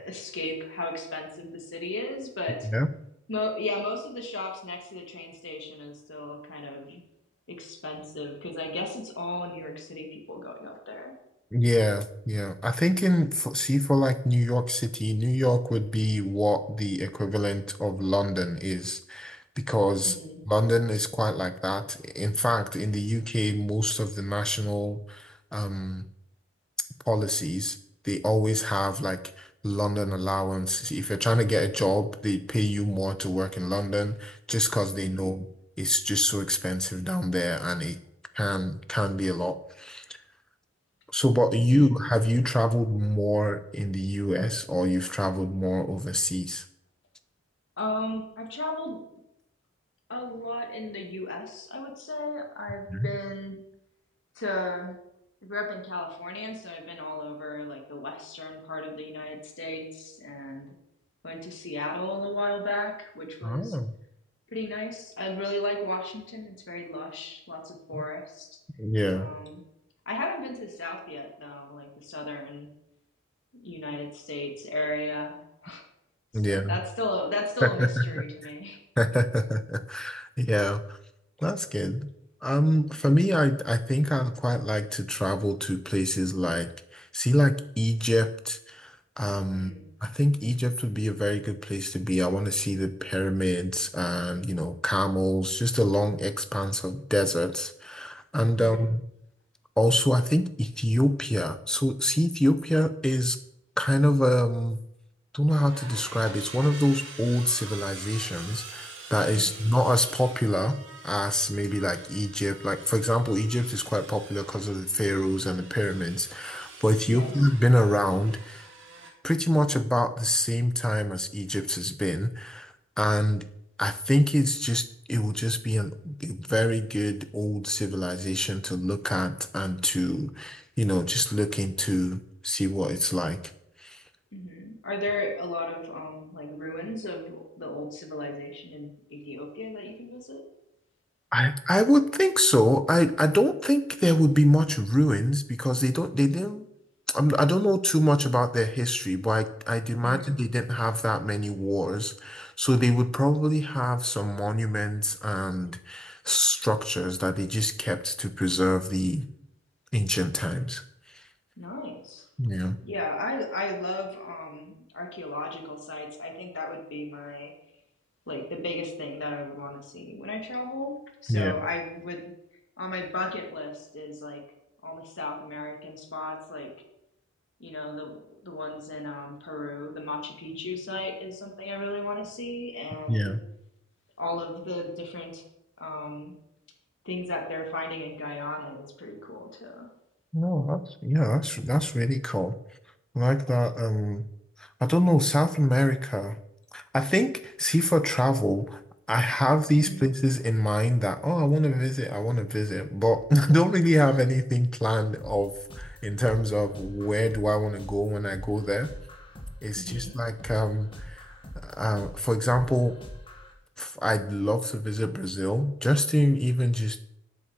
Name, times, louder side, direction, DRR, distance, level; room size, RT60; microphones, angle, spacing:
voice 1, 0.0-2.7 3.3-7.0 7.5-11.1 20.0-20.4 35.0-35.3 41.7-42.0 47.8-49.0 50.1-53.6 54.4-55.0 55.4-60.7 61.2-63.8 64.5-68.5 69.1-69.6 70.1-72.7 73.5-75.8 76.3-78.8 89.5-89.9 98.6-98.9 109.3-109.7 117.1-117.5 134.3-140.4 150.0-150.3 161.6-162.3 162.8-167.5 168.3-172.3 172.8-174.4 174.8-176.7 177.6-178.2 178.4-183.3 184.2-185.4 185.8-186.4 187.0-189.9 199.8-200.0 209.8-210.1, left 2 dB, 65° left, 3 dB, 2.1 m, -35 dB
voice 2, 11.5-20.2 20.5-26.1 27.1-27.8 28.0-35.5 35.8-38.0 38.3-40.0 41.1-46.6 52.9-53.1 63.4-63.9 67.9-68.0 68.8-69.3 76.3-76.8 77.6-78.0 79.0-81.0 81.4-82.1 82.4-89.7 90.0-99.0 99.8-103.4 103.8-104.8 105.3-110.8 111.0-118.7 119.2-123.4 123.8-133.4 133.8-134.0 141.3-146.7 147.1-159.2 159.9-160.8 161.1-161.2 162.4-162.8 171.3-171.5 183.1-183.4 190.3-192.6 193.1-194.3 194.6-196.4 196.7-198.8 199.1-208.9 209.6-211.3 211.6-213.0 213.8-217.0, equal, 5° left, 10 dB, 0.5 m, -25 dB
sound 1, 105.5-119.1, right 4 dB, 65° right, 2.3 m, -45 dB
sound 2, 205.2-213.5, equal, 25° left, 1.6 m, -43 dB
8.4 x 7.2 x 7.4 m, 0.80 s
head